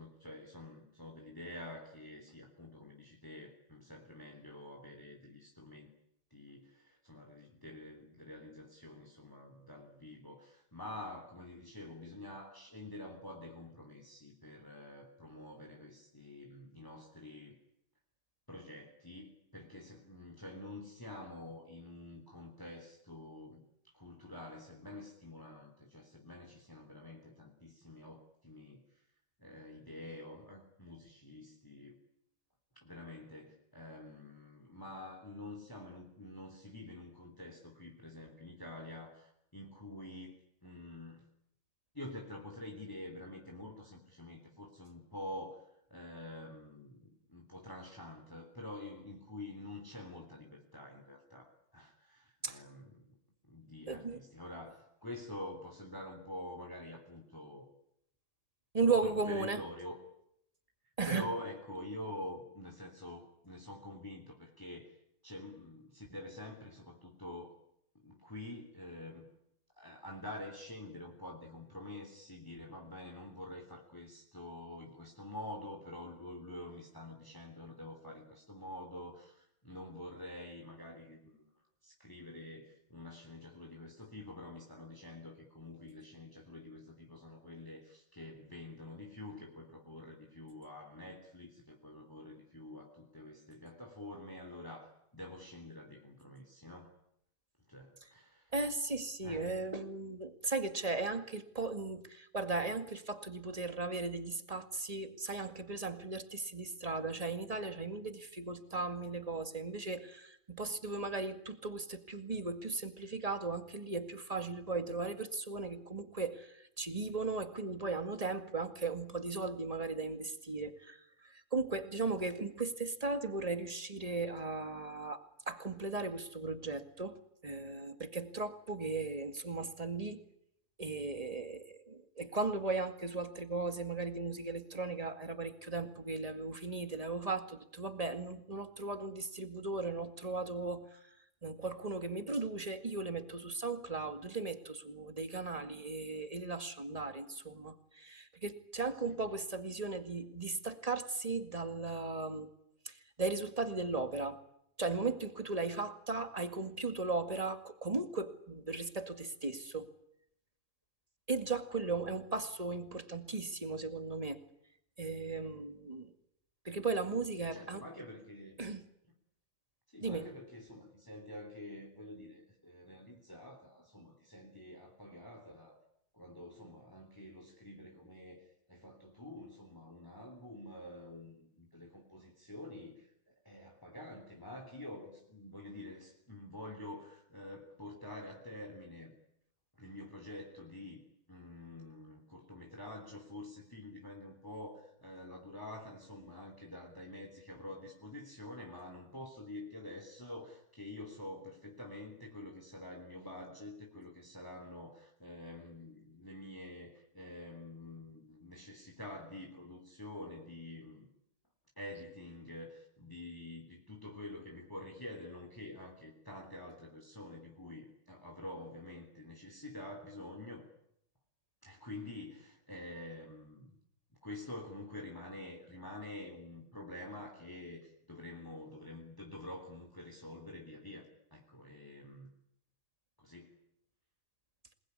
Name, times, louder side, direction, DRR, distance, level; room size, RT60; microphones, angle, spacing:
voice 1, 0.0-5.9 6.3-17.6 18.5-29.0 29.4-31.9 32.8-41.3 41.9-53.2 53.4-57.7 58.8-60.0 61.0-65.0 65.2-67.6 67.9-69.3 69.8-81.5 81.8-96.9 97.7-98.5 99.2-99.6 149.0-149.2 165.9-166.1 167.5-168.7 169.1-169.2 169.9-175.8 176.1-189.1 189.7-191.0 191.3-211.1 211.8-220.7 221.6-223.7 224.2-232.3 233.2-233.6, left 1 dB, 15° left, 2 dB, 3.3 m, -47 dB
voice 2, 53.9-54.2 58.7-59.6 61.0-61.3 98.5-130.2 130.8-141.0 141.4-152.5 152.9-154.4 154.8-159.9 161.3-164.4 165.0-166.1 166.6-167.8 168.6-168.8 170.0-170.3, right 3 dB, 25° right, 8 dB, 2.2 m, -37 dB
28.0 x 20.5 x 9.8 m, 0.76 s
omnidirectional pair, 1.5 m